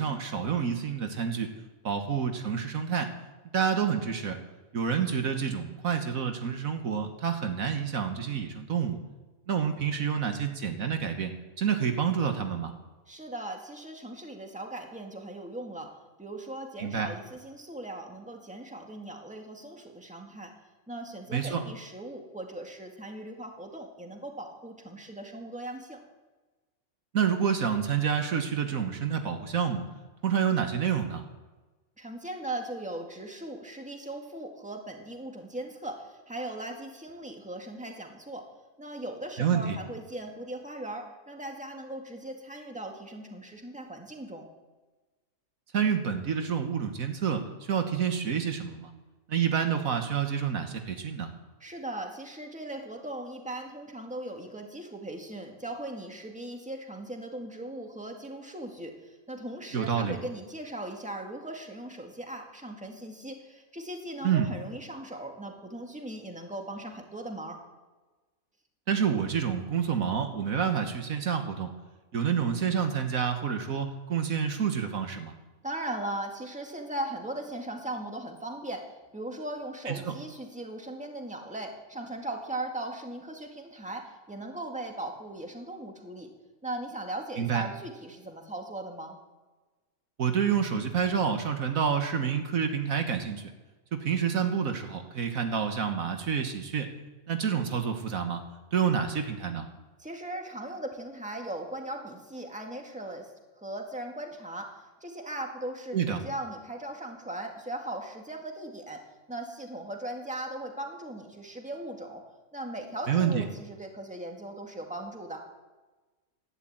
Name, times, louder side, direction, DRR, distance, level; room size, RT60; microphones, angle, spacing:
voice 1, 0.0-1.5 1.8-3.1 3.5-4.4 4.7-9.0 9.5-11.3 11.6-12.7 16.8-17.1 21.3-21.6 27.1-29.8 30.2-31.2 39.4-39.8 45.7-48.9 49.3-51.3 59.7-60.2 64.2-64.5 68.9-71.7 72.1-75.3 79.9-80.1 87.4-87.6 90.2-93.4 93.9-96.9 97.3-98.4 98.7-99.7 105.9-106.2 113.1-113.4, right 7 dB, 70° right, 6 dB, 1.7 m, -28 dB
voice 2, 13.1-15.9 16.2-20.5 20.9-26.0 32.0-38.4 38.8-44.5 51.6-67.6 75.6-86.3 86.6-89.2 100.0-103.3 103.6-104.7 105.0-109.0 109.3-112.2 112.5-115.4, right 1 dB, 5° right, 2 dB, 1.9 m, -38 dB
11.5 x 10.0 x 8.7 m, 1.2 s
omnidirectional pair, 1.5 m